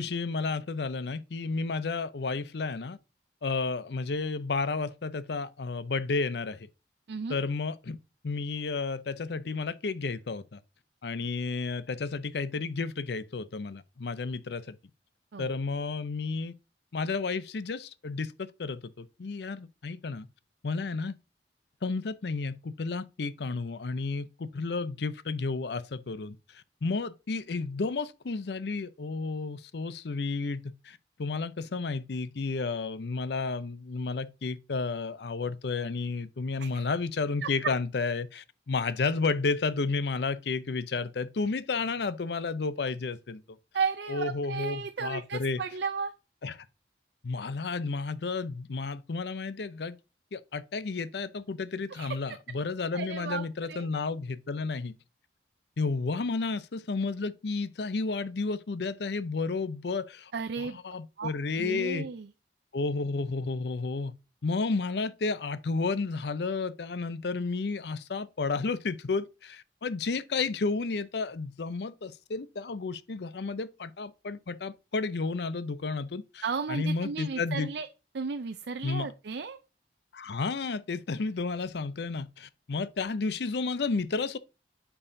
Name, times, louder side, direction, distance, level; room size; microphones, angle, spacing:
voice 1, 0.0-3.0 3.4-6.7 7.3-8.0 8.2-10.6 11.0-14.8 15.4-16.5 16.9-20.3 20.6-21.1 21.8-43.6 44.1-45.6 46.4-46.6 47.2-50.0 50.3-55.0 55.8-60.3 60.6-62.1 62.7-64.1 64.4-76.4 76.7-77.7 78.8-79.1 80.1-84.4, left 4 dB, 65° left, 0.5 m, -32 dB
voice 2, 43.7-46.1 51.9-52.1 52.9-53.9 60.3-60.8 61.2-61.3 61.6-62.3 76.4-77.9 78.1-79.6, right 5 dB, 70° right, 0.5 m, -34 dB
8.6 x 4.7 x 2.6 m
head